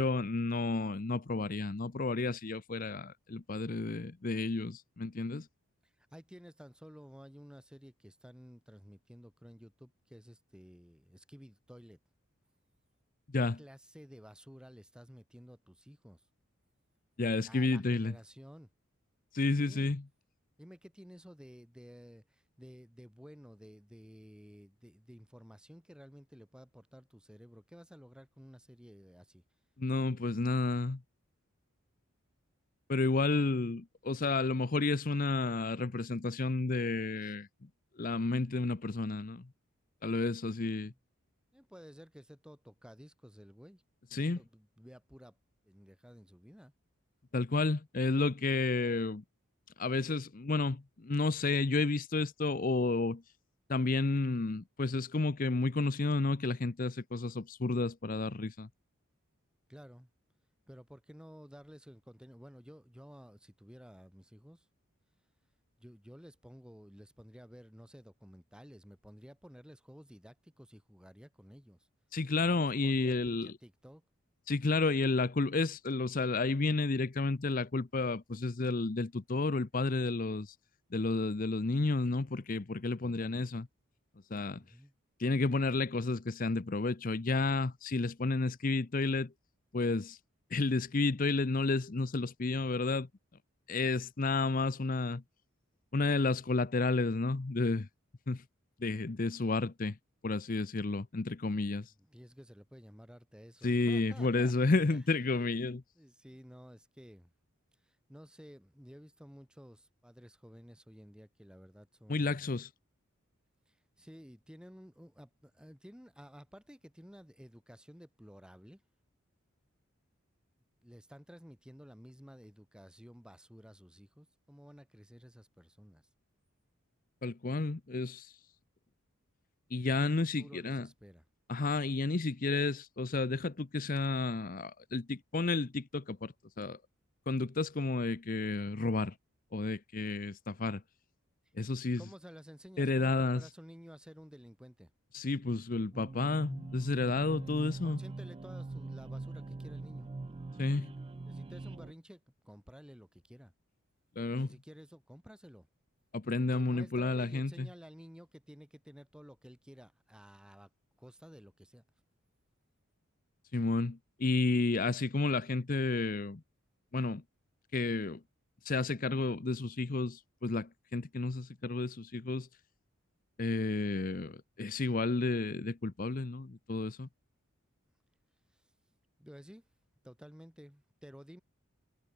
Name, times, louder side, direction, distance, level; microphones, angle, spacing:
voice 1, 0.0-5.5 13.3-13.6 17.2-18.2 19.3-20.0 29.8-31.0 32.9-37.5 38.0-39.5 40.0-40.9 44.1-44.4 47.3-49.2 49.8-53.2 53.7-58.7 72.1-73.5 74.5-80.6 80.9-83.7 84.3-84.6 85.2-89.3 89.7-90.2 90.5-93.1 93.7-95.2 95.9-97.9 98.3-98.4 98.8-100.0 100.2-101.9 103.6-105.8 112.1-112.7 127.2-128.4 129.7-130.9 131.5-136.8 137.3-139.1 139.5-140.8 141.6-142.0 142.8-143.4 145.1-148.0 150.6-150.9 154.2-154.5 156.1-157.7 163.5-166.4 166.9-167.2 167.7-168.2 168.6-172.5 173.4-177.1, left 3 dB, 40° left, 0.6 m, -31 dB
voice 2, 5.8-12.0 13.3-16.2 17.4-18.7 19.6-19.9 20.6-29.4 37.2-37.4 40.7-41.0 41.5-43.8 44.1-45.4 45.6-46.7 59.7-60.1 60.7-64.7 65.8-71.9 72.4-74.0 82.9-83.6 84.6-84.9 101.9-104.5 104.9-105.3 106.0-107.3 107.8-112.4 113.7-118.8 120.8-126.1 130.0-131.2 142.0-144.9 147.8-150.1 151.3-153.5 154.4-155.7 156.4-160.7 161.0-161.8 178.5-178.7 179.2-179.6 180.0-181.4, equal, 5° right, 4.2 m, -53 dB
sound 1, 145.9-151.9, right 3 dB, 25° right, 0.3 m, -43 dB
head